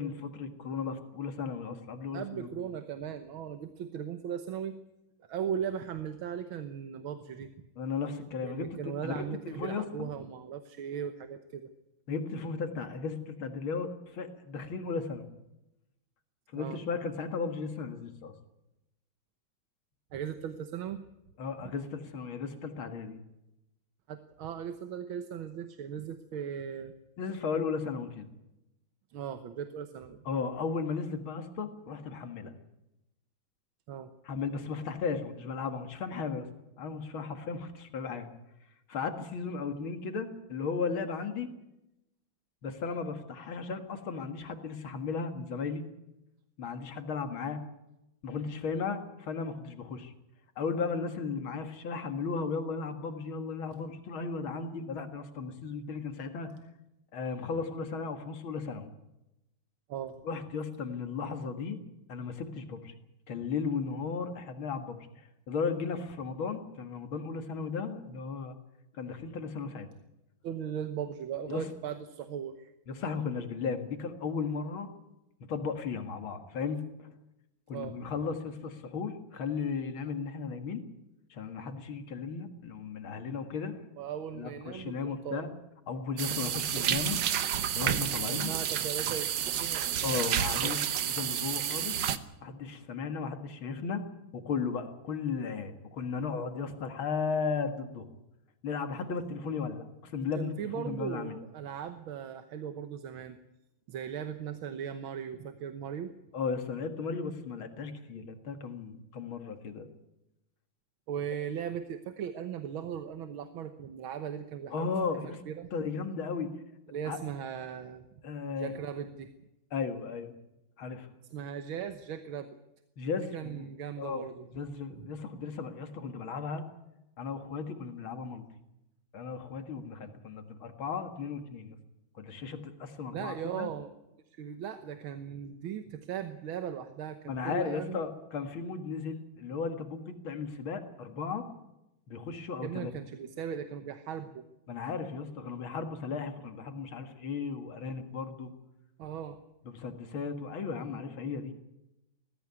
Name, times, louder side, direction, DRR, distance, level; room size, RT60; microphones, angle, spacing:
voice 1, 0.0-2.7 7.8-10.1 12.1-15.3 16.5-18.3 21.4-23.2 27.2-28.3 30.3-32.6 34.2-36.5 36.8-38.3 38.9-41.5 42.6-45.8 46.6-47.6 48.2-50.1 50.6-56.5 57.1-58.9 60.2-61.8 62.1-62.9 63.3-68.6 68.9-69.9 71.5-71.7 72.9-74.9 75.5-77.1 77.7-80.8 81.3-83.8 84.3-85.5 85.9-87.2 87.7-88.5 90.0-92.0 92.4-94.0 94.3-98.1 98.6-101.4 106.3-109.9 114.7-115.4 115.7-116.5 117.0-117.2 118.2-118.7 119.7-120.4 120.8-121.1 123.0-123.7 124.0-126.6 127.2-128.5 129.1-131.8 132.1-133.7 137.3-141.5 142.1-142.9 144.7-148.5 149.7-151.5, left 5 dB, 85° left, 7 dB, 2.6 m, -35 dB
voice 2, 2.1-4.8 5.3-7.5 8.4-11.7 16.6-16.8 20.1-21.0 24.1-26.9 29.1-30.3 33.9-34.1 59.9-60.2 70.4-72.7 77.7-78.0 84.0-85.5 88.3-90.0 100.3-103.4 103.9-106.1 111.1-115.7 116.9-118.1 118.6-119.3 121.3-122.5 123.2-124.5 124.9-125.1 133.1-133.9 134.3-138.0 142.6-144.5 149.0-149.4, right 8 dB, 85° right, 9 dB, 1.9 m, -38 dB
sound 1, 86.2-92.2, right 9 dB, 65° right, 1.6 m, -30 dB
20.0 x 15.0 x 9.5 m, 0.91 s
omnidirectional pair, 2.2 m